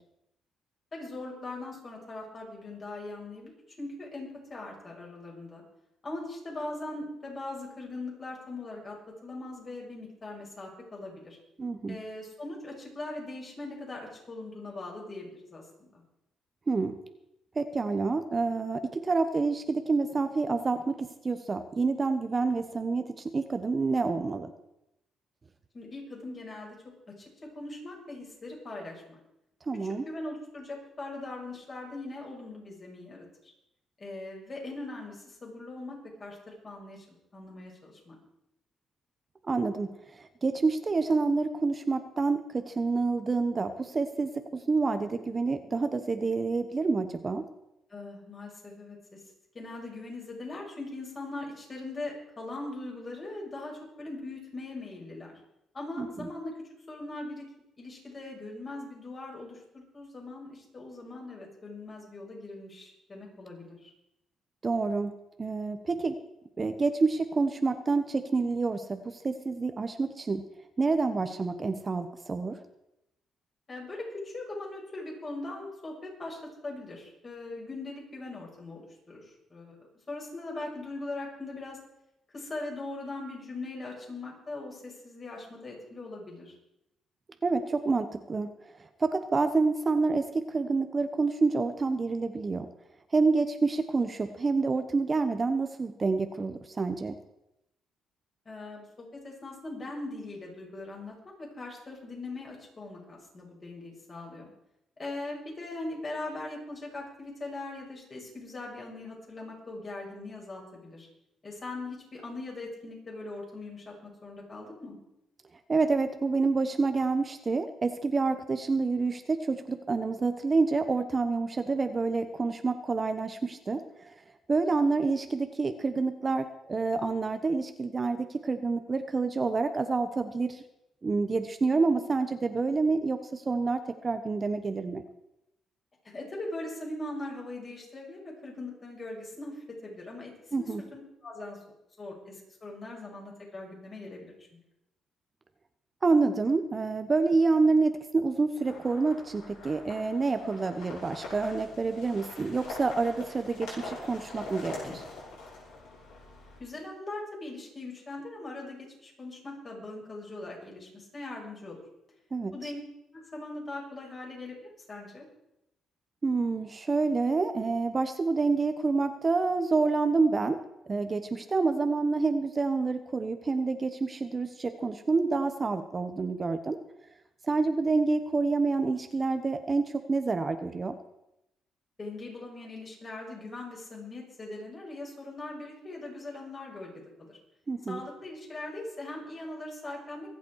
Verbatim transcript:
Tabii zorluklardan sonra taraflar birbirini daha iyi anlayabilir çünkü empati artar aralarında. Ama işte bazen de bazı kırgınlıklar tam olarak atlatılamaz ve bir miktar mesafe kalabilir. Hı hı. Eee, sonuç açıklığa ve değişime ne kadar açık olunduğuna bağlı diyebiliriz aslında. Hımm. Pekâlâ. Eee, iki taraf da ilişkideki mesafeyi azaltmak istiyorsa yeniden güven ve samimiyet için ilk adım ne olmalı? Şimdi ilk adım genelde çok açıkça konuşmak ve hisleri paylaşmak. Küçük Tamam. güven oluşturacak tutarlı davranışlar da yine olumlu bir zemin yaratır. Eee, ve en önemlisi sabırlı olmak ve karşı tarafı anlaya anlamaya çalışmak. Anladım. Geçmişte yaşananları konuşmaktan kaçınıldığında bu sessizlik uzun vadede güveni daha da zedeleyebilir mi acaba? Eee, maalesef evet, sessizlik genelde güveni zedeler çünkü insanlar içlerinde kalan duyguları daha çok böyle büyütmeye meyilliler. Hı Ama hı. zamanla küçük sorunlar birikip ilişkide görünmez bir duvar oluşturduğu zaman, işte, o zaman evet, görünmez bir yola girilmiş demek olabilir. Doğru. Eee, peki, eee, geçmişi konuşmaktan çekiniliyorsa bu sessizliği aşmak için nereden başlamak en sağlıklısı olur? Eee, böyle küçük ama nötr bir konudan sohbet başlatılabilir. Eee, gündelik güven ortamı oluşturur. Eee, sonrasında da belki duygular hakkında biraz kısa ve doğrudan bir cümleyle açılmak da o sessizliği aşmada etkili olabilir. Evet, çok mantıklı. Fakat bazen insanlar eski kırgınlıkları konuşunca ortam gerilebiliyor. Hem geçmişi konuşup hem de ortamı germeden nasıl denge kurulur sence? Eee, sohbet esnasında ben diliyle duyguları anlatmak ve karşı tarafı dinlemeye açık olmak aslında bu dengeyi sağlıyor. Eee, bir de, hani, beraber yapılacak aktiviteler ya da, işte, eski güzel bir anıyı hatırlamak da o gerginliği azaltabilir. E, sen hiçbir anı ya da etkinlikte böyle ortamı yumuşatmak zorunda kaldın mı? Evet, evet, bu benim başıma gelmişti. Eski bir arkadaşımla yürüyüşte çocukluk anımızı hatırlayınca ortam yumuşadı ve böyle konuşmak kolaylaşmıştı. Böyle anlar ilişkideki kırgınlıklar, eee, anlarda ilişkilerdeki kırgınlıkları kalıcı olarak azaltabilir, ımm, diye düşünüyorum ama sence de böyle mi yoksa sorunlar tekrar gündeme gelir mi? E, tabii böyle samimi anlar havayı değiştirebilir ve kırgınlıkların gölgesini hafifletebilir ama Hı etkisini hı. sürdürmek bazen zo zor. Eski sorunlar zamanla tekrar gündeme gelebilir çünkü. Anladım. Eee, böyle iyi anların etkisini uzun süre korumak için peki, eee, ne yapılabilir başka? Örnek verebilir misin? Yoksa arada sırada geçmişi konuşmak mı gerekir? Güzel anılar tabii ilişkiyi güçlendirir ama arada geçmiş konuşmak da bağın kalıcı olarak iyileşmesine yardımcı olur. Bu Evet. dengeyi kurmak zamanla daha kolay hale gelebilir mi sence? Hımm, şöyle, eee, başta bu dengeyi kurmakta zorlandım ben, eee, geçmişte ama zamanla hem güzel anıları koruyup hem de geçmişi dürüstçe konuşmanın daha sağlıklı olduğunu gördüm. Sence bu dengeyi koruyamayan ilişkilerde en çok ne zarar görüyor? Dengeyi bulamayan ilişkilerde güven ve samimiyet zedelenir, ya sorunlar birikir ya da güzel anılar gölgede kalır. Hı hı. Sağlıklı ilişkilerde ise hem iyi anıları sahiplenmek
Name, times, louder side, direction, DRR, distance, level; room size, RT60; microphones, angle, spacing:
voice 1, 0.9-3.5 3.8-5.6 6.0-9.0 9.2-11.4 11.9-15.9 25.7-26.8 27.1-29.2 29.7-33.5 34.0-37.1 37.3-38.2 47.9-49.2 49.5-55.4 55.7-57.5 57.8-63.9 73.7-78.8 79.1-79.8 80.1-81.8 82.3-86.6 98.4-104.5 105.0-111.1 111.4-115.0 136.0-141.6 142.0-144.5 154.8-155.0 156.6-161.8 162.5-162.8 163.1-165.3 182.0-187.4 187.9-190.3, left 2 dB, 35° left, -2 dB, 6.4 m, -40 dB
voice 2, 11.6-12.0 16.7-17.0 17.5-24.5 29.7-30.0 39.4-44.3 44.7-47.4 56.0-56.3 64.6-65.1 65.4-66.2 66.6-70.4 70.8-72.6 87.4-92.7 93.1-97.1 115.7-124.2 124.5-130.6 131.0-135.0 140.5-140.8 146.0-154.8 162.3-162.7 166.2-170.6 170.9-176.8 177.4-180.9 187.7-188.0, right 4 dB, 30° right, 8 dB, 1.1 m, -28 dB
sound 1, 148.6-156.6, left 2 dB, 90° left, 6.0 m, -44 dB
25.0 x 8.3 x 4.8 m, 0.85 s
cardioid pair, 90°, 0 cm